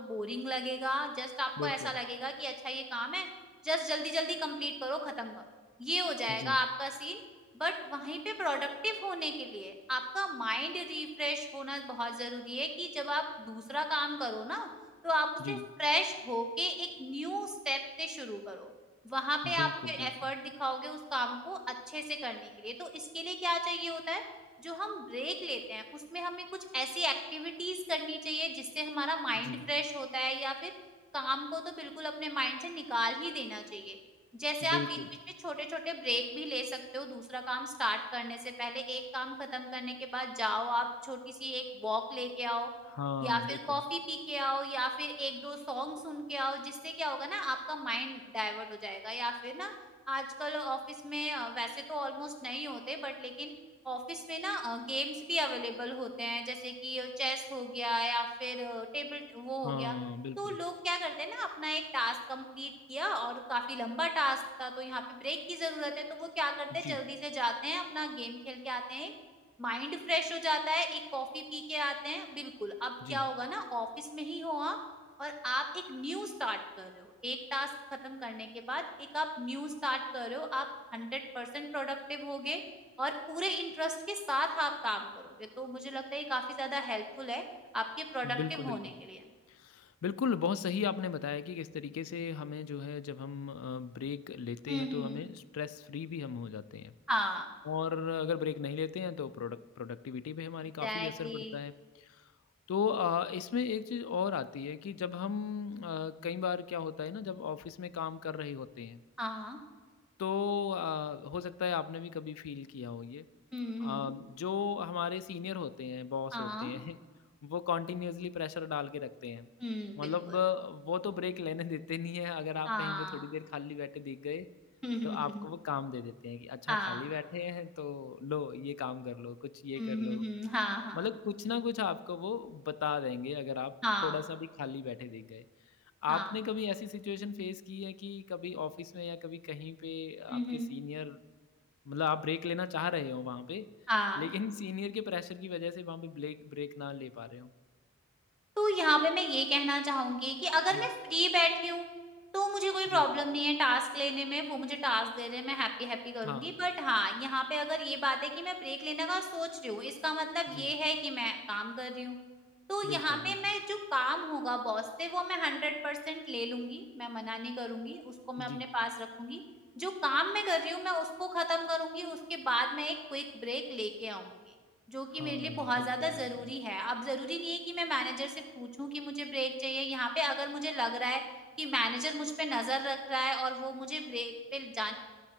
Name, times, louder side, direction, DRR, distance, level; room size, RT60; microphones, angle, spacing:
voice 1, 0.0-3.3 3.6-5.4 5.8-7.2 7.5-14.7 15.0-18.7 19.0-24.2 24.6-30.7 31.1-34.0 34.4-35.0 35.4-42.7 43.2-49.7 50.1-53.5 53.8-60.0 60.4-69.1 69.6-74.8 75.2-82.6 83.0-87.4 87.7-89.2 94.7-95.2 97.1-97.5 100.8-101.6 109.2-109.6 113.5-114.1 116.3-116.7 119.6-120.4 122.6-123.3 124.8-125.5 126.7-127.1 129.8-131.0 133.8-134.2 136.1-136.3 140.3-140.7 143.9-144.3 148.6-151.9 152.3-162.2 162.7-169.4 169.8-174.4 174.9-181.2 181.6-184.9, equal, 5° right, 4 dB, 0.8 m, -34 dB
voice 2, 1.6-1.9 6.3-6.6 15.4-15.6 19.4-20.1 29.4-29.6 34.6-35.1 42.9-43.8 59.6-60.6 66.8-67.0 73.0-73.2 88.2-88.9 89.6-96.9 97.7-101.7 102.7-109.0 110.2-113.3 113.8-117.0 117.4-119.5 120.0-124.5 125.0-130.2 130.9-135.5 136.0-141.2 141.9-143.7 144.2-147.5 150.7-150.9 152.9-153.0 156.2-156.5 160.5-160.7 162.8-163.3 168.4-168.7 175.2-175.9, left 7 dB, 80° left, 16 dB, 0.4 m, -36 dB
13.5 x 6.2 x 4.4 m, 1.4 s
head